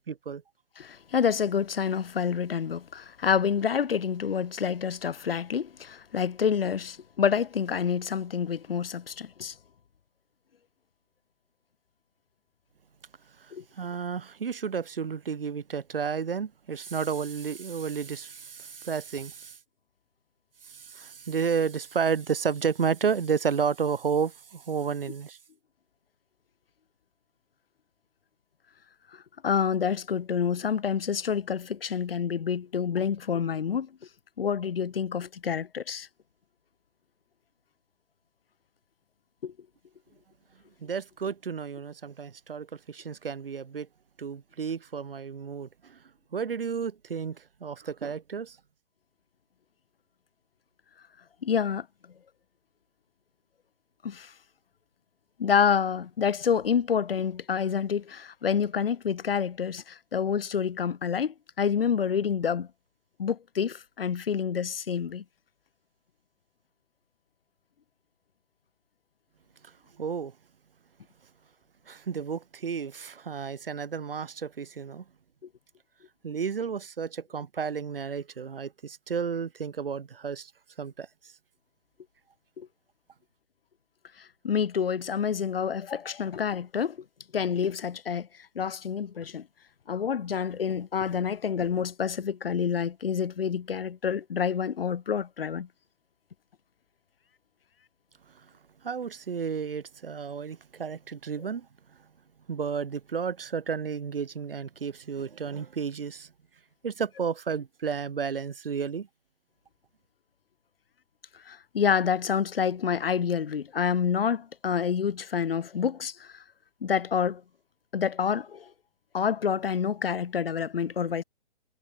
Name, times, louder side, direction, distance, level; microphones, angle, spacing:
voice 1, 0.1-0.4 13.4-19.6 20.6-25.4 40.8-43.9 44.2-46.0 46.3-48.6 69.6-70.3 71.9-75.0 76.2-80.5 80.8-81.1 98.8-101.7 102.5-106.3 106.8-109.1, right 6 dB, 65° right, 1.9 m, -32 dB
voice 2, 0.8-9.5 13.5-13.6 29.1-33.9 34.4-36.1 39.4-39.5 51.4-51.9 54.0-54.3 55.4-62.7 63.2-65.2 82.6-82.7 84.4-87.0 87.3-88.3 88.5-89.5 89.9-95.7 111.5-116.3 116.8-117.4 117.9-118.7 119.1-121.2, left 7 dB, 65° left, 0.9 m, -28 dB
hypercardioid pair, 170°, 31 cm